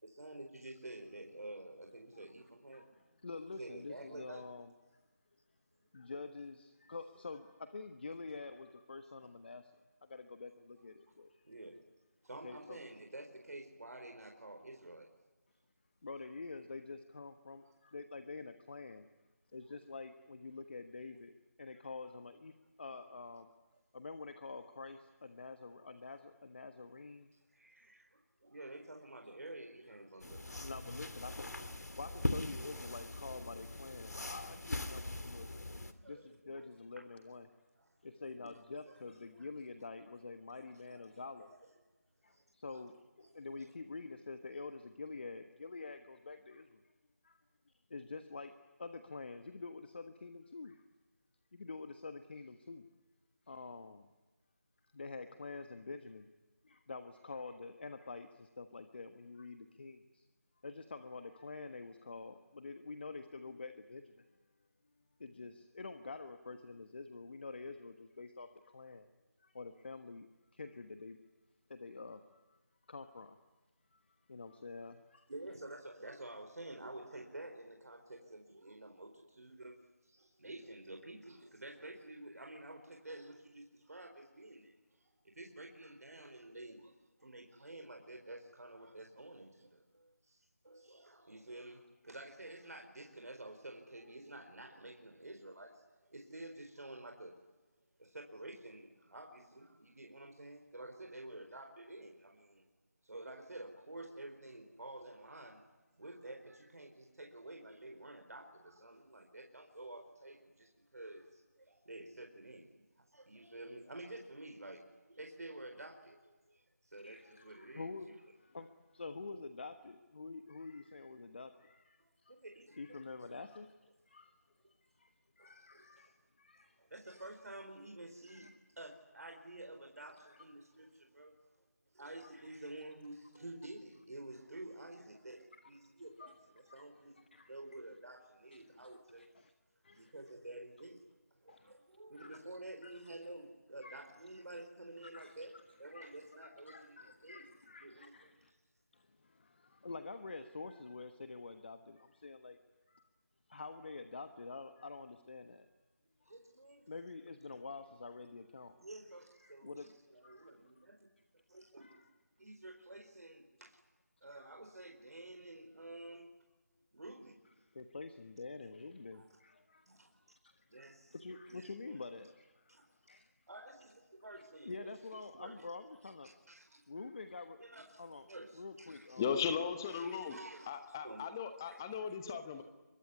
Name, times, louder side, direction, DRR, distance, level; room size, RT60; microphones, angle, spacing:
voice 1, 0.0-2.8 3.6-4.4 11.4-11.8 12.2-15.1 27.5-30.4 31.5-31.7 34.9-35.5 36.0-36.3 36.6-36.7 37.0-37.1 37.8-38.3 38.9-39.0 39.3-39.5 40.5-41.0 41.5-41.6 42.3-42.8 75.3-79.8 80.1-85.1 85.3-86.9 87.2-97.3 98.0-102.7 103.0-105.6 106.0-112.8 113.1-117.9 122.0-123.3 125.4-126.1 126.7-128.5 128.8-131.3 131.9-136.3 136.7-137.1 137.4-139.3 139.9-141.0 141.4-145.5 145.8-147.5 147.8-148.3 156.3-156.9 158.8-161.0 161.5-162.0 162.4-163.8 164.2-166.3 166.9-167.4 169.1-169.3 169.9-170.1 170.7-171.2 171.5-172.0 172.7-172.8 173.5-175.6 176.2-176.8 177.6-178.0 178.3-179.0 179.9-181.3 181.6-181.8 182.2-182.4, right 1 dB, 65° right, 3 dB, 4.5 m, -50 dB
voice 2, 2.7-4.7 5.9-9.7 10.0-11.5 12.4-12.8 16.0-19.1 19.5-22.5 22.8-23.5 23.9-27.3 30.6-31.5 32.0-35.5 36.0-37.5 38.0-41.5 42.2-46.8 47.2-47.4 47.9-50.8 51.5-52.9 53.5-54.1 54.9-56.3 56.6-60.3 60.6-64.3 65.2-69.1 69.4-70.3 70.5-71.2 71.7-72.6 72.9-73.4 73.9-75.3 117.0-118.1 118.3-122.3 122.7-123.8 124.1-124.4 125.0-125.1 125.4-126.8 127.1-127.3 128.3-128.6 130.2-130.4 132.2-132.3 135.5-135.6 136.2-136.3 136.7-136.9 137.2-137.5 138.5-139.5 139.8-140.1 141.5-141.7 142.1-142.3 142.8-142.9 143.8-144.0 145.0-145.6 145.9-146.2 146.4-148.5 148.9-152.6 152.9-153.1 153.5-155.7 156.9-158.8 159.4-159.9 160.2-160.5 161.8-162.0 164.3-164.5 167.7-169.9 170.4-170.8 171.1-173.3 174.6-176.4 176.9-177.6 178.0-178.3 178.5-179.6, left 3 dB, 35° left, 9 dB, 1.3 m, -47 dB
sound 1, 30.2-35.9, left 2 dB, 70° left, 2.6 m, -41 dB
voice 3, 179.2-180.4 180.7-182.6, left 7 dB, 10° left, 9 dB, 1.0 m, -37 dB
24.0 x 24.0 x 9.9 m, 1.2 s
figure-of-eight pair, 165°, 9 cm